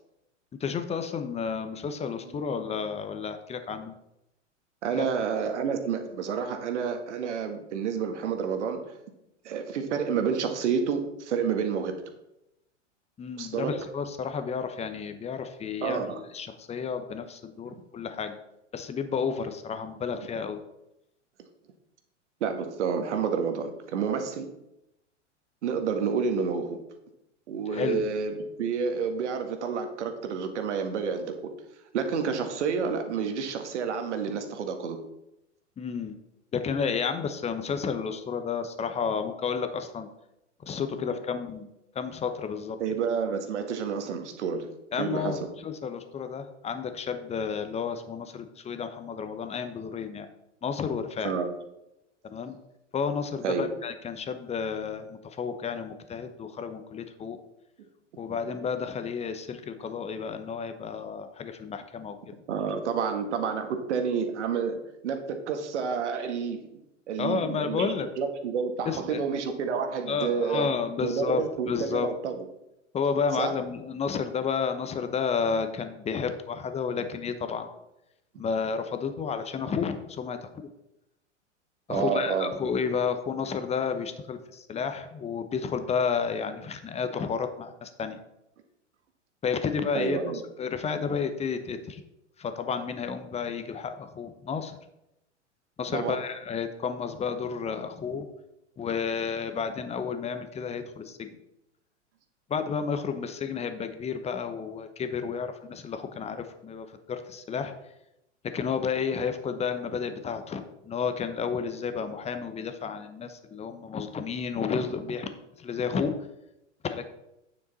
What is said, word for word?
انت شفت اصلا آه، مسلسل الاسطوره ولا ولا احكي لك عنه؟ انا انا سمعت بصراحه، انا انا بالنسبه لمحمد رمضان، آه، في فرق ما بين شخصيته، فرق ما بين موهبته. مم، وصل لا بس لك؟ هو الصراحه بيعرف يعني بيعرف يعمل اه. الشخصيه بنفس الدور بكل حاجه، بس بيبقى اوفر الصراحه مبالغ فيها قوي. لا بص، هو محمد رمضان كممثل نقدر نقول انه موهوب، حلو. وبيعرف يطلع الكاركتر كما ينبغي ان تكون. لكن كشخصيه لا، مش دي الشخصيه العامه اللي الناس تاخدها قدوه. امم لكن يا عم بس مسلسل الاسطوره ده الصراحه ممكن اقول لك اصلا قصته كده في كام كام سطر بالظبط. ايه بقى؟ ما سمعتش انا اصلا الاسطوره دي. يا ايه عم اللي هو حصل؟ مسلسل الاسطوره ده عندك شاب اللي هو اسمه ناصر الدسوقي، ده محمد رمضان قايم بدورين يعني ناصر ورفاعي. اه. تمام. فهو ناصر ده بقى ايوه. كان كان شاب آه، متفوق يعني ومجتهد وخرج من كلية حقوق. وبعدين بقى دخل ايه السلك القضائي بقى ان هو يبقى حاجة في المحكمة وكده. آه طبعا طبعا، اخو التاني عمل نفس القصه، ال- اه ال- ما انا اللي ما بقول لك. بتخلصش زي بتاع بس خطيبه ومشوا كده، واحد اه آه، اه مدرس بالظبط والتاني بالظبط. بلطجي. هو بقى يا معلم صح؟ ناصر ده بقى ناصر ده كان بيحب واحدة، ولكن ايه طبعا ما رفضته علشان اخوه، سمعة اخوه. اخوه اه بقى اه. اخوه ايه بقى اخوه ناصر ده بيشتغل في السلاح وبيدخل بقى يعني في خناقات وحوارات مع ناس تانية. فيبتدي بقى ايه ايوه ناصر ايوه. الرفاعي ده بقى يبتدي يتقتل. فطبعا مين هيقوم بقى يجي بحق اخوه؟ ناصر. ناصر بقى طبعا. هيتقمص بقى دور اخوه. وبعدين اول ما يعمل كده هيدخل السجن. بعد بقى ما يخرج من السجن هيبقى كبير بقى وكبر ويعرف الناس اللي اخوه كان عارفهم يبقى في تجارة السلاح. لكن هو بقى ايه هيفقد بقى المبادئ بتاعته ان هو كان الاول ازاي بقى محامي وبيدافع عن الناس اللي هم مظلومين وبيظلم بيحمي الناس اللي زي اخوه.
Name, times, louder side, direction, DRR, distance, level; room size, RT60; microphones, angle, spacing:
voice 1, 0.6-3.9 5.0-5.1 13.2-18.4 18.7-20.6 27.7-28.1 35.8-36.2 36.5-40.1 40.7-41.7 41.9-42.8 44.9-50.3 50.6-51.3 52.3-52.6 52.9-57.4 58.2-62.4 67.2-68.1 68.9-69.2 70.1-72.1 72.9-77.7 78.4-80.5 81.9-88.2 89.4-90.2 90.6-92.0 92.4-94.8 95.8-98.3 98.8-101.4 102.5-107.7 108.5-115.3 115.6-116.1 116.8-117.1, left 6 dB, 15° left, 9 dB, 0.9 m, -31 dB
voice 2, 4.8-8.8 9.4-12.0 13.4-13.7 15.8-16.2 17.8-17.9 22.4-24.5 25.6-26.8 27.5-31.3 31.9-35.0 42.8-44.7 45.0-45.3 51.2-51.5 53.4-53.7 58.3-58.4 62.5-64.8 65.0-66.6 67.1-70.7 71.0-72.3 73.4-73.6 81.9-82.5 89.9-90.4 95.9-96.2, right 6 dB, 65° right, 6 dB, 1.6 m, -29 dB
9.4 x 7.0 x 4.1 m, 0.87 s
hypercardioid pair, 100°, 37 cm